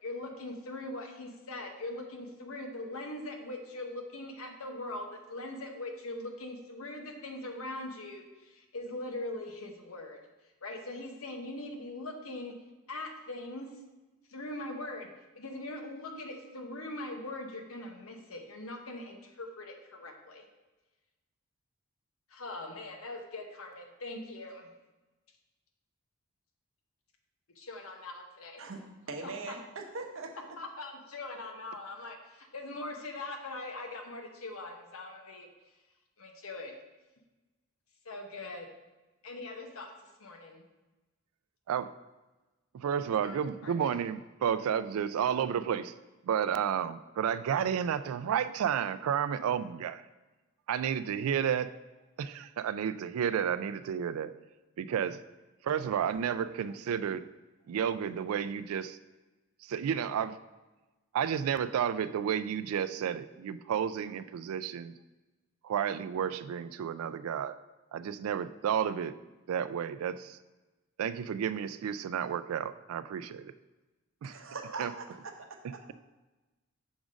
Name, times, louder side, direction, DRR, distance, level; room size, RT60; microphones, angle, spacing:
voice 1, 0.0-10.2 10.6-12.5 12.9-13.7 14.3-15.1 15.3-20.5 22.3-24.7 27.5-28.6 29.5-29.6 30.6-35.5 36.2-36.8 38.0-38.7 39.2-40.6 43.2-44.0, left 2 dB, 80° left, 4 dB, 0.9 m, -41 dB
voice 2, 29.1-30.4 74.2-75.9, right 3 dB, 65° right, 3 dB, 0.8 m, -41 dB
voice 3, 42.7-45.9 46.2-50.0 50.7-51.7 52.2-54.3 54.8-55.2 55.6-57.2 57.7-59.0 59.6-60.4 61.1-64.9 65.6-67.5 67.9-69.2 69.5-70.4 71.0-73.5 74.2-74.3 74.8-74.9, right 8 dB, 85° right, 13 dB, 0.3 m, -31 dB
6.1 x 3.7 x 5.0 m, 1.1 s
head